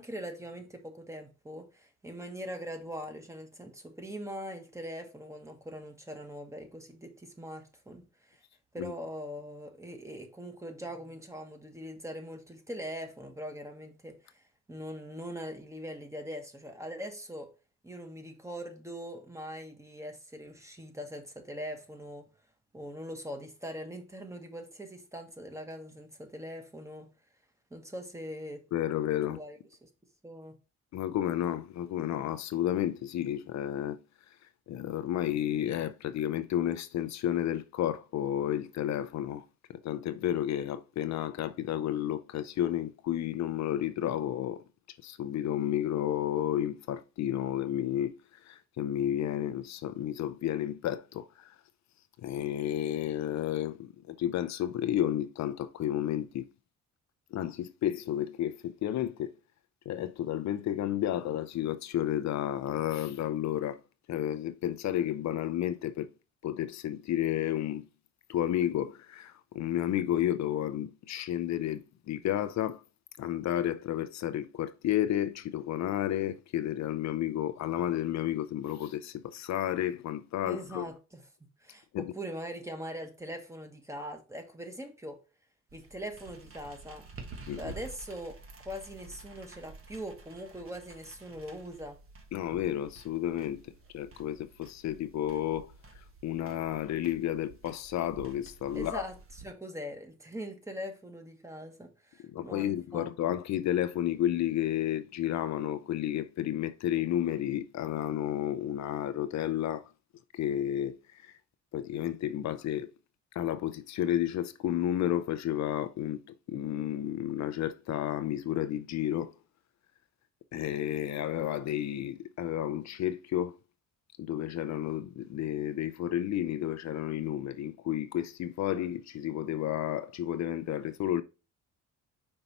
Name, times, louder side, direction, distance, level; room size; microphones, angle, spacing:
voice 1, 0.0-8.4 8.7-14.4 14.7-17.5 17.8-22.3 22.7-27.1 27.7-28.6 29.3-29.9 30.2-30.5 80.5-85.2 85.7-87.1 87.6-88.4 88.6-92.0 98.7-103.1, equal, 10° right, 1.3 m, -42 dB
voice 2, 28.7-29.4 30.9-34.0 34.7-39.4 39.7-44.6 45.0-48.1 48.5-51.5 52.2-56.4 57.3-59.3 59.9-63.8 64.1-66.1 66.4-67.8 68.3-72.8 73.2-80.8 81.9-82.0 87.5-87.7 92.3-93.6 93.9-95.7 96.2-99.0 102.3-109.8 110.3-111.0 111.2-111.3 111.7-112.9 113.4-116.2 116.5-119.3 120.5-123.5 124.2-131.2, left 11 dB, 65° left, 0.5 m, -31 dB
sound 1, 85.7-99.5, right 3 dB, 45° right, 1.4 m, -50 dB
5.3 x 4.4 x 4.1 m
cardioid pair, 90°, 30 cm